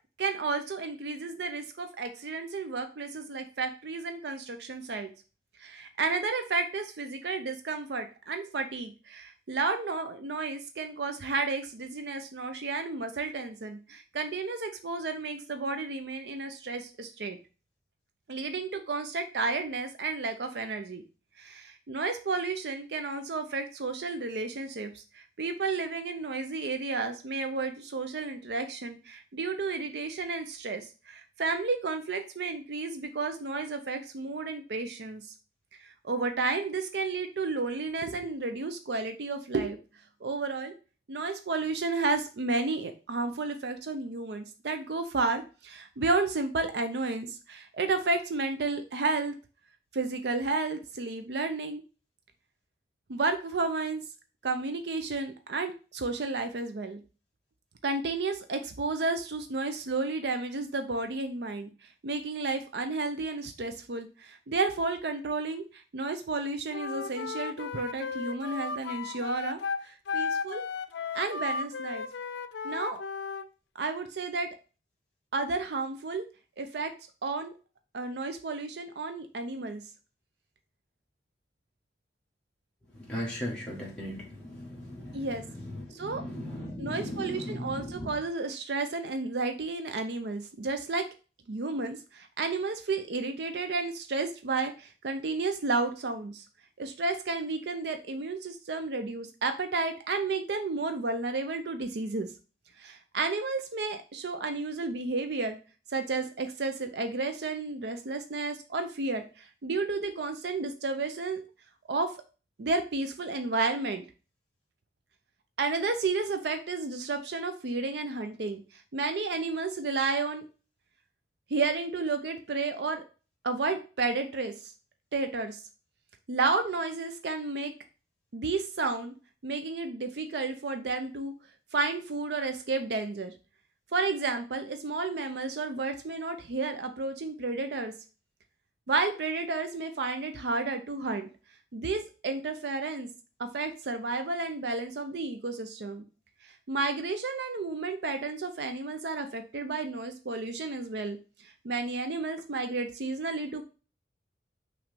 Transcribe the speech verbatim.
can also increases the risk of accidents in workplaces like factories and construction sites. Another effect is physical discomfort and fatigue. Loud no- noise can cause headaches, dizziness, nausea, and muscle tension. Continuous exposure makes the body remain in a stressed state, leading to constant tiredness and lack of energy. Noise pollution can also affect social relationships. People living in noisy areas may avoid social interaction due to irritation and stress. Family conflicts may increase because noise affects mood and patience. Over time, this can lead to loneliness and reduced quality of life. Overall, noise pollution has many harmful effects on humans that go far beyond simple annoyance. It affects mental health, physical health, sleep, learning, work performance, communication, and social life as well. Continuous exposures to noise slowly damages the body and mind, making life unhealthy and stressful. Therefore, controlling noise pollution is essential to protect human health and ensure a peaceful and balanced life. Now, I would say that other harmful effects on uh, noise pollution on animals. Uh, sure, sure, definitely. Yes. So, noise pollution also causes stress and anxiety in animals. Just like humans, animals feel irritated and stressed by continuous loud sounds. Stress can weaken their immune system, reduce appetite, and make them more vulnerable to diseases. Animals may show unusual behavior such as excessive aggression, restlessness, or fear due to the constant disturbance of their peaceful environment. Another serious effect is disruption of feeding and hunting. Many animals rely on hearing to locate prey or avoid predators. Taters. Loud noises can make these sound, making it difficult for them to find food or escape danger. For example, small mammals or birds may not hear approaching predators, while predators may find it harder to hunt. This interference affects survival and balance of the ecosystem. Migration and movement patterns of animals are affected by noise pollution as well. Many animals migrate seasonally to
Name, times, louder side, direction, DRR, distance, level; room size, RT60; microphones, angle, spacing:
voice 1, 0.2-5.1 5.6-17.4 18.3-21.0 21.4-35.3 36.0-39.8 40.2-40.7 41.1-49.3 49.9-51.8 53.1-54.0 54.4-57.0 57.8-61.7 62.0-70.6 71.1-72.1 72.6-73.0 73.8-74.5 75.3-76.2 76.6-76.9 77.2-77.5 77.9-79.8 85.1-85.4 85.9-86.2 86.8-91.0 91.5-96.4 96.8-102.3 102.8-105.6 105.9-111.4 111.9-112.1 112.6-114.0 115.6-118.6 118.9-120.5 121.5-123.0 123.4-124.7 125.1-125.6 126.3-127.7 128.3-129.1 129.4-131.3 131.7-133.3 133.9-137.9 138.9-141.3 141.7-143.1 143.4-146.0 146.4-151.2 151.4-153.6, right 3 dB, 70° right, 7 dB, 0.5 m, -32 dB
Wind instrument woodwind instrument, 66.7-73.5, left 5 dB, 80° left, 0.5 m, -35 dB
voice 2, 82.9-88.2, left 1 dB, 5° left, -6 dB, 1.6 m, -38 dB
5.8 x 3.2 x 5.2 m, 0.34 s
head